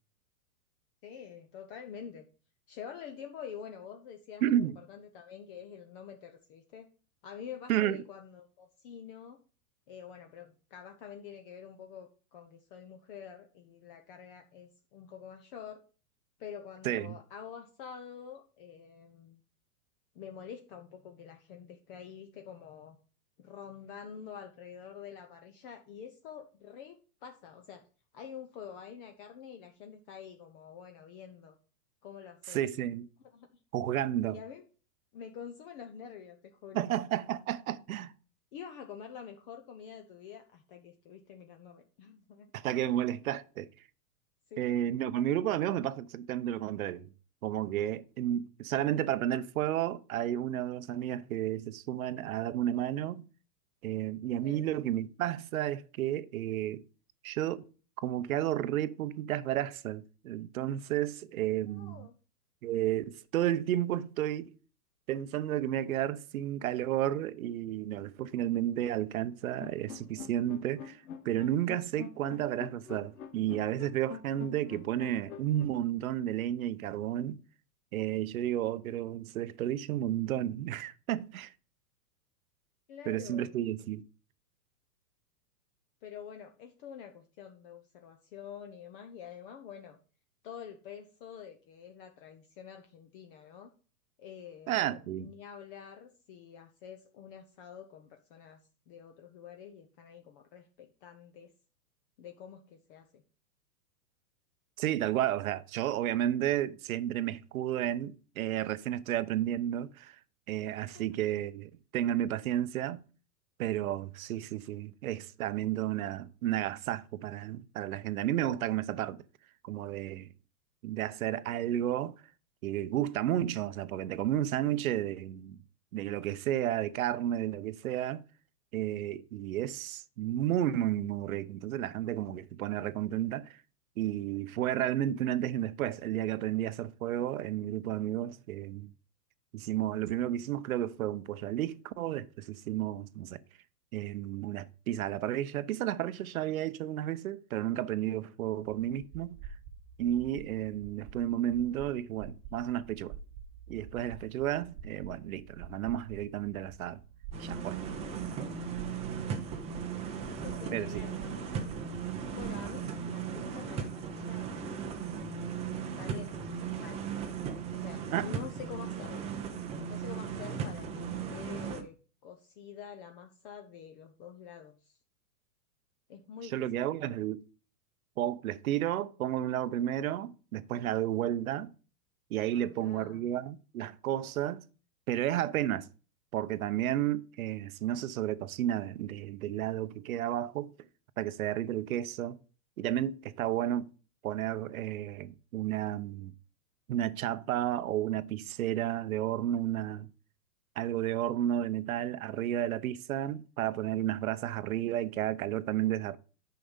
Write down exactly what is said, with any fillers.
Sí, totalmente. Llevarle el tiempo y bueno, vos decías algo importante también que es el no meterse, ¿viste? A mí me pasa que cuando cocino, eh, bueno, pero capaz también tiene que ver un poco con que soy mujer y la carga es un poco mayor, pero Sí, cuando hago asado, eh, me molesta un poco que la gente esté ahí, ¿viste? Como rondando alrededor de la parrilla y eso repasa, o sea, hay un fuego, hay una carne y la gente está ahí como, bueno, viendo cómo lo sí, haces. sí, Y a juzgando. mí me consumen los nervios, te juro. Ibas a comer la mejor comida de tu vida hasta que estuviste mirándome. Hasta que me molestaste. Sí, Eh, no, con mi grupo de amigos me pasa exactamente lo contrario. Como que en- solamente para prender fuego hay una o dos amigas que se suman a darme una mano. Eh, y a mí sí. lo que me pasa es que eh, yo como que hago re poquitas brasas. Entonces, eh, No, eh, todo el tiempo estoy pensando que me voy a quedar sin calor y no, después finalmente alcanza, es suficiente, pero nunca sé cuánta brasa usar. Y a veces veo gente que pone un montón de leña y carbón. Eh, y yo digo, "Oh, pero se desperdicia un montón." Pero siempre claro. estoy así. Pero bueno, es toda una cuestión de observación y demás, y además, bueno, todo el peso de que es la tradición argentina, ¿no? Eh, Ah, sí. Ni hablar si haces un asado con personas de otros lugares y están ahí como respectantes de cómo es que se hace. Sí, tal cual. O sea, yo obviamente siempre me escudo en eh, recién estoy aprendiendo, eh, así que ténganme paciencia. Pero sí, sí, sí. Es también todo una, un agasajo para, para la gente. A mí me gusta como esa parte, como de, de hacer algo que gusta mucho. O sea, porque te comí un sándwich de, de lo que sea, de carne, de lo que sea. Eh, y es muy, muy, muy rico. Entonces la gente como que se pone recontenta. Y fue realmente un antes y un después, el día que aprendí a hacer fuego en mi grupo de amigos. Que hicimos, lo primero que hicimos creo que fue un pollo al disco, después hicimos, no sé, em, unas pizzas a la parrilla. Pizza a la parrilla ya había hecho algunas veces, pero nunca he aprendido fuego por mí mismo. Y em, después de un momento dije, bueno, vamos a hacer unas pechugas. Y después de las pechugas, eh, bueno, listo, los mandamos directamente al asado. Y ya fue. Pero sí. Bien. Bueno, a mí me gusta que la parrilla está bien, antes. O sea, Ah, no sé cómo hacerlo. No sé cómo hacer para que quede cocida la masa de los dos lados. Es muy yo lo que difícil, hago es creo. Po- les tiro, pongo de un lado primero, después la doy vuelta y ahí le pongo Ah, arriba las cosas, pero es apenas, porque también eh, si no se sobrecocina de- de- del lado que queda abajo hasta que se derrite el queso. Y también está bueno poner eh, una, una chapa o una piscera de horno, una, algo de horno de metal arriba de la pizza para poner unas brasas arriba y que haga calor también desde arriba.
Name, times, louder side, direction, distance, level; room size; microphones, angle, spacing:
voice 1, 1.0-2.2 2.7-6.9 7.2-9.4 9.9-15.8 16.4-19.4 20.1-23.0 23.4-27.8 28.1-31.5 32.0-32.6 33.3-33.5 34.3-34.6 35.1-36.9 38.5-42.5 44.5-44.8 45.2-45.3 54.4-54.7 61.7-62.1 82.9-83.5 86.0-90.0 90.4-93.7 94.2-101.5 102.2-103.2 110.9-111.0 160.2-161.7 162.3-165.3 165.7-166.4 166.8-167.0 167.7-169.3 169.9-172.0 172.2-175.0 176.1-176.9 182.5-183.3, left 8 dB, 35° left, 1.0 m, -47 dB
voice 2, 4.4-4.8 7.7-8.0 16.8-17.2 32.5-33.1 33.7-34.4 36.7-38.1 42.5-43.7 44.6-47.1 47.4-53.2 53.8-56.8 57.2-57.6 58.0-62.1 62.6-64.6 65.1-77.4 77.9-81.5 83.1-84.0 94.7-95.3 104.8-110.2 110.5-113.0 113.6-119.2 119.6-120.3 120.8-122.2 122.6-125.6 125.9-128.2 128.7-133.6 134.0-138.9 139.5-143.4 143.9-149.4 150.0-153.1 153.7-157.0 157.4-157.8 160.7-161.0 168.1-168.3 176.5-177.4 178.2-181.7 182.3-184.6 185.1-185.9 186.3-190.7 191.2-192.4 192.8-193.9 194.2-196.3 196.9-200.1 200.8-206.2, right 12 dB, 60° right, 0.9 m, -32 dB
sound 1, 69.6-75.7, left 7 dB, 60° left, 1.5 m, -45 dB
sound 2, 148.7-162.7, right 6 dB, 30° right, 1.4 m, -48 dB
sound 3, 157.3-171.8, right 7 dB, 15° right, 0.7 m, -37 dB
10.5 x 5.8 x 5.3 m
hypercardioid pair, 150°, 47 cm